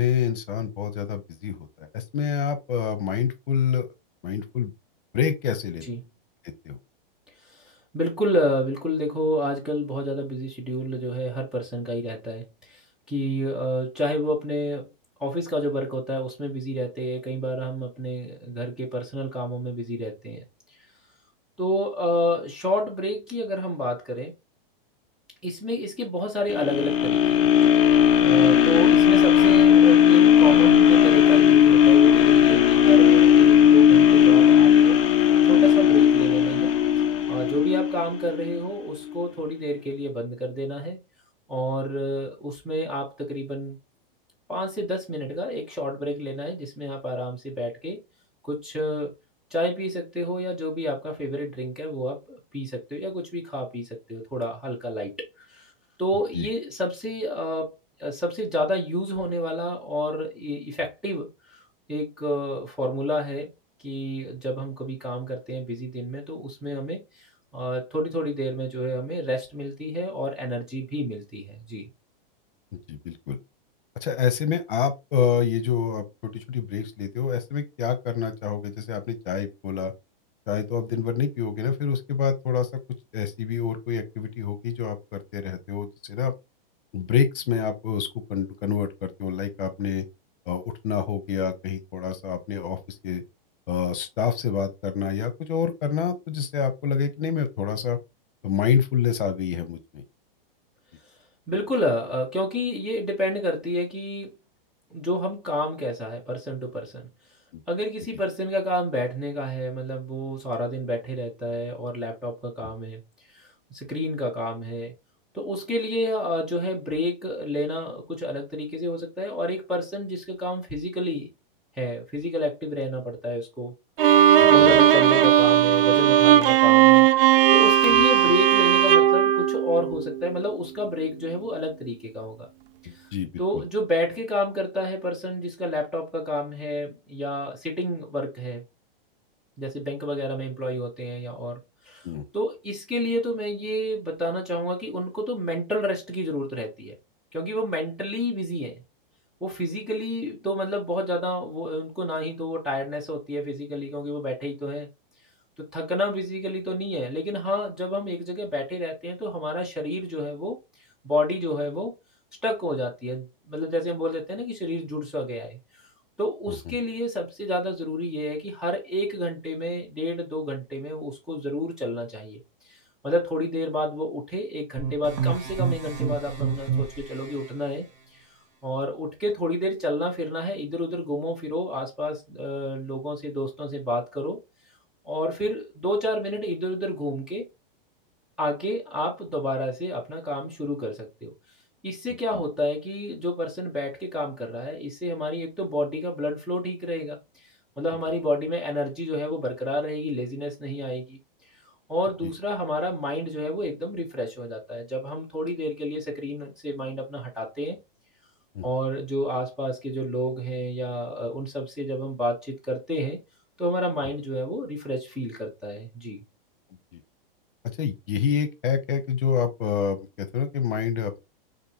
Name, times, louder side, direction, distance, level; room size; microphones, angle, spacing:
voice 1, 0.0-3.9 4.2-4.7 5.1-5.8 6.6-6.8 56.3-56.5 72.9-73.4 74.0-79.9 80.5-82.7 83.1-86.3 86.9-90.0 90.5-92.8 93.0-93.2 93.7-98.0 98.4-100.0 107.5-107.6 124.4-124.8 127.9-128.0 133.1-133.3 142.0-142.2 166.7-166.8 202.2-202.3 208.5-208.7 216.9-217.0 217.8-221.2, left 8 dB, 65° left, 0.8 m, -27 dB
voice 2, 7.5-14.9 15.2-20.4 21.6-24.3 25.4-27.5 28.2-35.0 35.5-36.7 37.3-41.0 41.5-43.8 44.5-48.0 48.5-49.1 49.5-55.1 55.5-55.7 56.0-57.7 58.0-61.6 61.9-63.5 63.8-67.3 67.5-71.9 101.5-104.3 104.9-107.1 107.7-113.0 113.3-114.9 115.3-121.3 121.8-123.7 124.5-127.1 127.5-132.4 132.9-133.1 133.4-138.6 139.6-141.6 141.8-142.1 142.3-146.9 147.3-148.8 149.4-154.9 155.6-160.6 161.0-161.9 162.4-165.6 166.2-172.4 172.7-172.8 173.0-177.9 178.1-178.2 178.6-184.4 185.0-187.5 188.4-191.3 191.8-197.2 197.8-201.2 201.9-207.8 208.6-213.2 213.6-216.2, equal, ahead, 0.7 m, -29 dB
sound 1, 26.5-38.6 39.1-39.2, left 9 dB, 35° left, 0.4 m, -16 dB
Bowed string instrument, 124.0-130.3, right 11 dB, 70° right, 0.5 m, -17 dB
sound 2, 174.8-177.5, right 6 dB, 35° right, 0.9 m, -28 dB
4.2 x 2.6 x 2.9 m
supercardioid pair, 165°, 29 cm